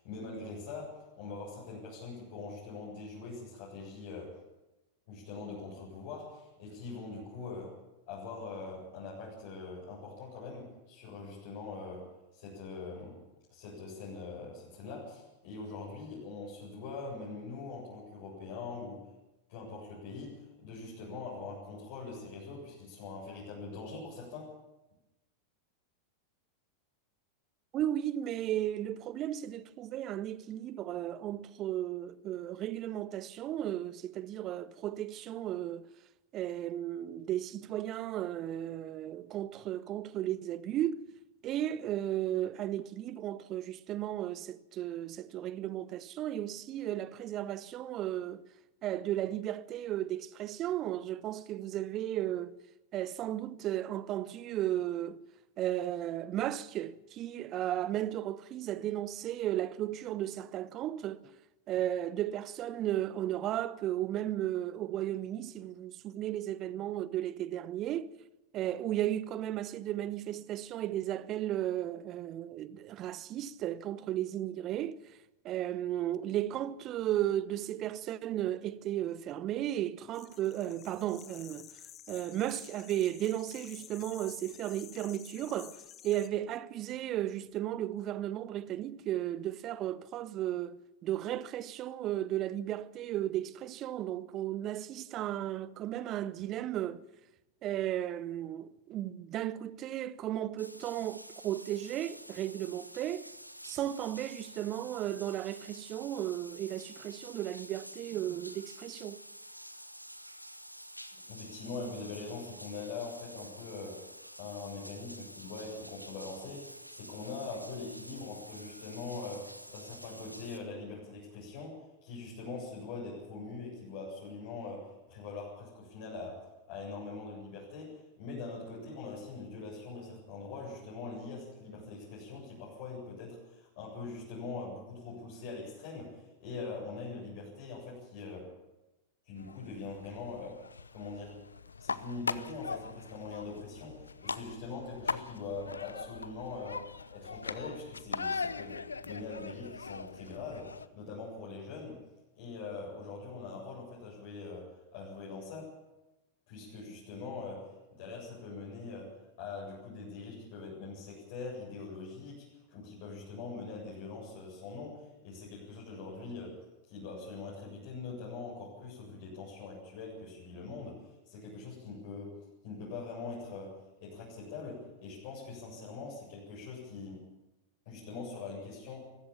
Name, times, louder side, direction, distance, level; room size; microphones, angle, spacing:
voice 1, 0.0-4.4 5.1-7.7 8.1-13.2 13.5-19.1 19.5-24.5 111.1-114.0 114.4-138.5 139.3-140.6 140.9-141.4 141.8-146.8 147.1-152.0 152.3-155.7 156.5-166.6 166.9-173.7 174.0-177.2 177.9-179.1, left 4 dB, 50° left, 8.0 m, -43 dB
voice 2, 27.7-35.9 36.3-41.1 41.4-48.4 48.8-52.6 52.9-55.2 55.6-61.3 61.7-68.1 68.5-75.2 75.4-81.7 82.1-97.0 97.6-103.3 103.6-109.2, right 12 dB, 35° right, 1.0 m, -35 dB
sound 1, 80.1-86.3, left 10 dB, 30° left, 1.3 m, -51 dB
Bathtub (filling or washing), 100.6-120.6, equal, 90° right, 1.2 m, -49 dB
sound 2, 139.4-150.9, left 5 dB, 75° left, 0.7 m, -40 dB
25.5 x 15.0 x 7.3 m
figure-of-eight pair, 90°, 0 cm